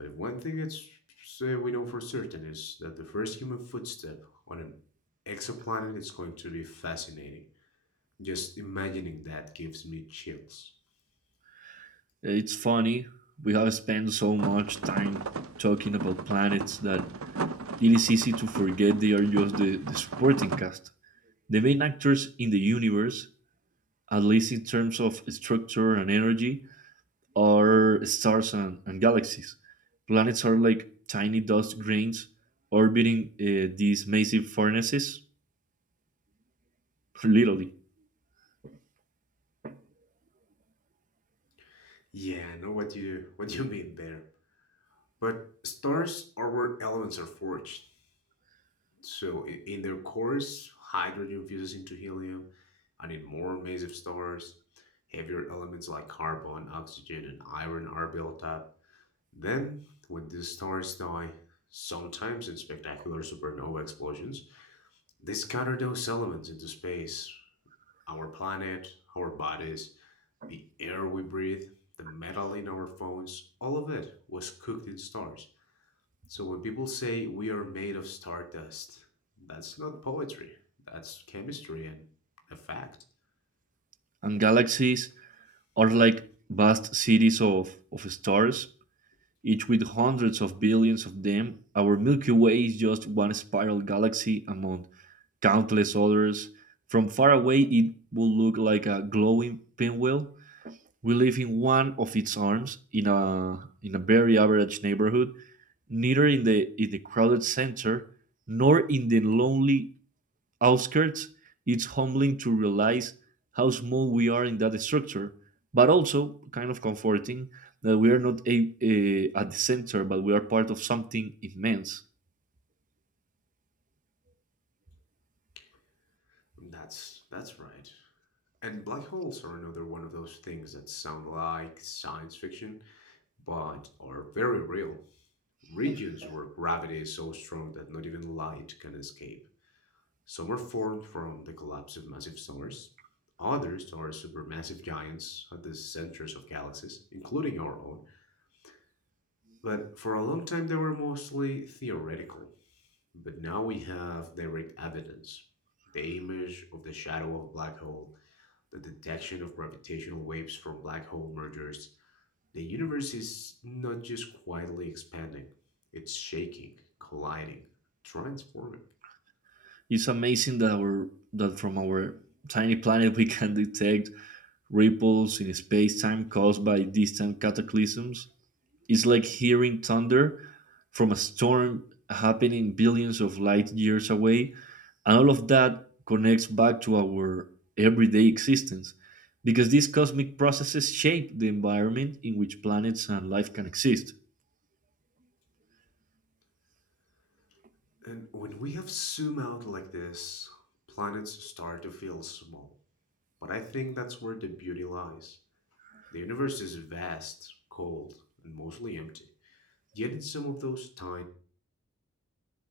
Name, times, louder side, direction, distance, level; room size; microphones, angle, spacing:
voice 1, 0.0-4.2 4.5-4.7 5.3-7.4 8.2-10.7 41.6-44.2 45.2-45.4 45.6-47.8 49.0-52.4 53.0-54.5 55.1-58.6 59.3-61.3 61.7-64.8 65.2-67.5 68.1-70.1 70.5-71.6 72.0-75.5 76.3-79.0 79.4-80.6 80.9-82.0 82.5-82.9 125.6-125.7 126.6-128.0 128.6-133.2 133.5-135.0 135.7-139.4 140.3-142.9 143.4-148.0 148.6-148.8 149.6-152.5 153.1-155.4 155.9-158.1 158.7-161.9 162.5-165.5 165.9-166.7 167.0-167.6 168.0-168.8 198.0-200.6 200.9-202.7 203.4-205.4 206.1-208.2 208.4-209.1 209.9-211.2, left 2 dB, 85° left, 2.8 m, -36 dB
voice 2, 12.2-13.1 13.4-15.2 15.6-17.0 17.8-20.8 21.5-23.2 24.1-26.6 27.4-29.5 30.1-30.8 31.1-32.2 32.7-35.2 37.2-37.7 39.6-39.8 70.4-70.5 84.2-85.1 85.8-88.7 89.4-94.8 95.4-96.5 96.9-100.3 100.6-100.8 101.0-105.3 105.9-108.0 108.5-109.9 110.6-111.3 111.7-113.1 113.6-115.3 115.7-117.5 117.8-122.0 169.9-172.1 172.5-174.4 174.7-178.2 178.9-180.5 180.9-181.8 182.1-185.8 186.1-187.4 187.8-188.9 189.4-194.0, right 3 dB, 35° right, 0.8 m, -25 dB
sound 1, 14.4-20.6, right 3 dB, 70° right, 0.9 m, -35 dB
13.0 x 11.5 x 6.6 m
head